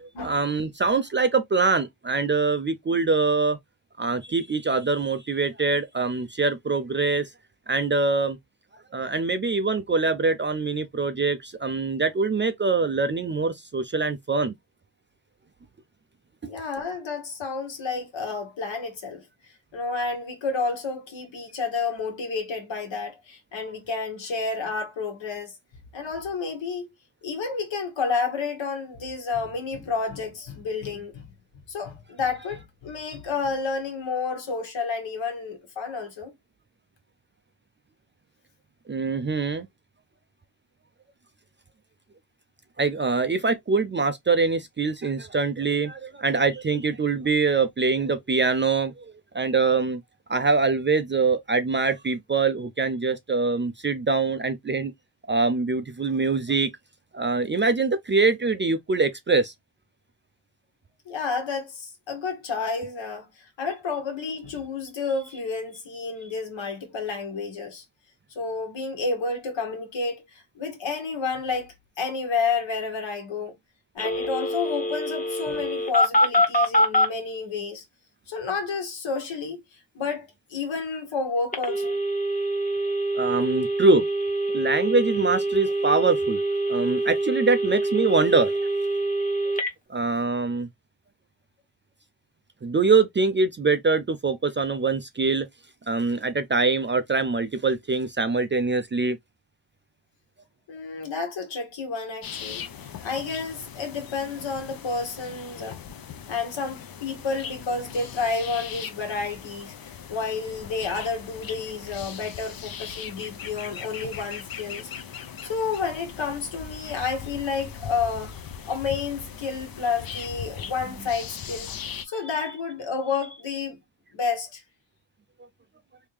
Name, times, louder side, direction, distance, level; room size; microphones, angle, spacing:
voice 1, 0.0-3.6 4.0-7.3 7.7-8.4 8.9-14.5 16.4-16.5 38.9-39.7 42.8-50.0 50.3-54.9 55.3-56.7 57.1-59.5 83.1-84.0 84.5-86.4 86.7-88.7 89.9-90.7 92.6-95.5 95.9-99.2, right 4 dB, 25° right, 0.4 m, -24 dB
voice 2, 16.5-19.2 19.7-25.5 25.9-26.9 27.2-31.3 31.7-36.3 61.0-67.8 68.3-73.5 73.9-77.8 78.3-82.0 100.7-105.8 106.3-114.9 115.4-118.4 118.7-121.7 122.0-123.8 124.1-124.6, left 4 dB, 75° left, 1.6 m, -30 dB
Telephone, 74.0-77.1 81.5-89.7, right 1 dB, 15° left, 1.0 m, -25 dB
sound 1, 102.2-122.0, left 8 dB, 50° left, 0.6 m, -39 dB
3.4 x 2.7 x 3.1 m
wide cardioid pair, 110°, 46 cm